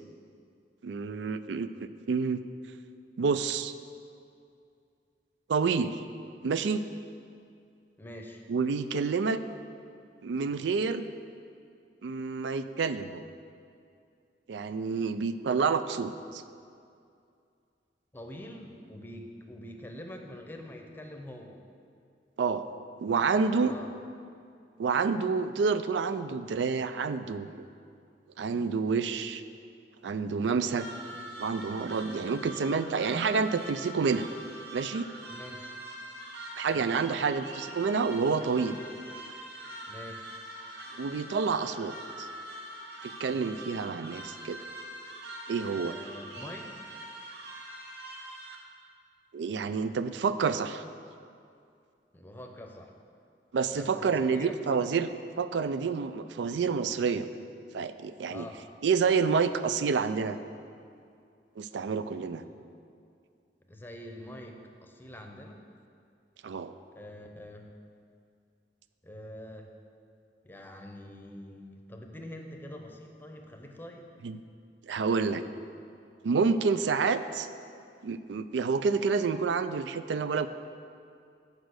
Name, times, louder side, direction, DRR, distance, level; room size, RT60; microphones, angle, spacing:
voice 1, 0.8-1.7 2.1-2.4 3.2-3.7 5.5-5.9 6.4-6.8 8.5-9.4 10.2-11.1 12.0-13.2 14.5-16.4 22.4-22.6 23.0-23.7 24.8-27.7 28.4-29.4 30.0-30.9 31.4-34.3 34.7-35.1 36.6-38.8 40.9-42.3 43.2-44.6 45.5-46.0 49.3-50.8 53.5-55.1 55.4-57.3 57.7-58.5 58.8-60.4 61.6-62.4 66.4-66.7 74.2-74.4 74.8-75.4 76.2-77.5 78.0-80.5, right 5 dB, 90° right, 12 dB, 0.4 m, -28 dB
voice 2, 8.0-8.4 18.1-21.6 23.6-23.9 35.3-35.8 39.9-40.3 45.8-46.7 52.1-52.9 53.7-54.6 58.3-58.6 62.3-62.7 63.6-65.6 66.9-67.7 69.0-69.7 70.4-74.1, left 1 dB, 10° left, 3 dB, 0.7 m, -45 dB
sound 1, 30.8-48.6, right 1 dB, 65° right, 1.0 m, -43 dB
8.3 x 5.1 x 6.4 m, 2.4 s
head